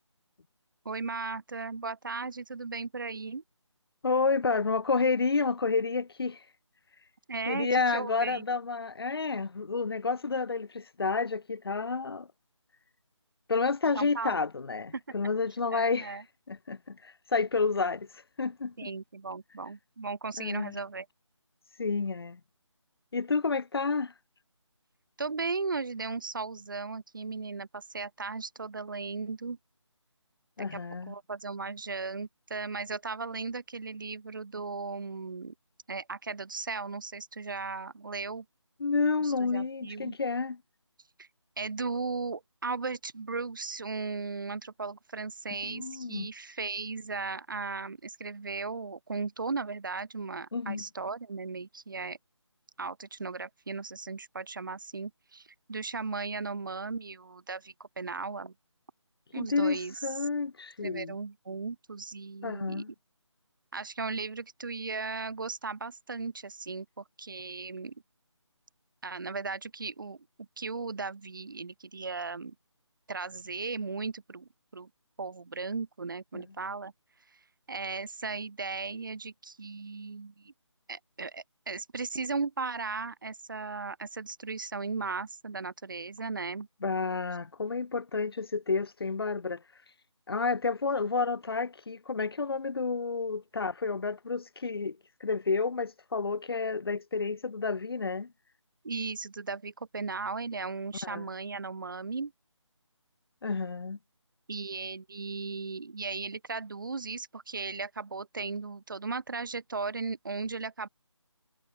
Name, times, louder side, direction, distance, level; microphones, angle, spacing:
voice 1, 0.8-3.4 7.3-8.4 13.9-14.4 14.9-15.0 15.7-16.2 18.8-21.1 25.2-29.6 30.6-30.8 31.1-35.5 35.9-38.5 39.2-40.2 41.2-41.3 41.6-52.2 52.8-58.5 59.3-59.9 60.8-62.8 63.7-67.9 69.0-72.5 73.1-74.9 75.2-76.9 77.7-80.5 80.9-86.7 98.8-102.3 104.5-110.9, right 4 dB, 40° right, 0.6 m, -36 dB
voice 2, 4.0-6.4 7.5-12.3 13.5-16.2 16.5-18.9 20.4-20.8 21.8-22.4 23.1-24.1 30.6-31.2 38.8-40.6 45.6-46.3 50.5-50.8 59.3-61.1 62.4-62.9 76.3-76.4 86.8-89.6 90.3-98.3 101.0-101.3 103.4-104.0, left 4 dB, 50° left, 0.9 m, -30 dB
figure-of-eight pair, 170°, 16 cm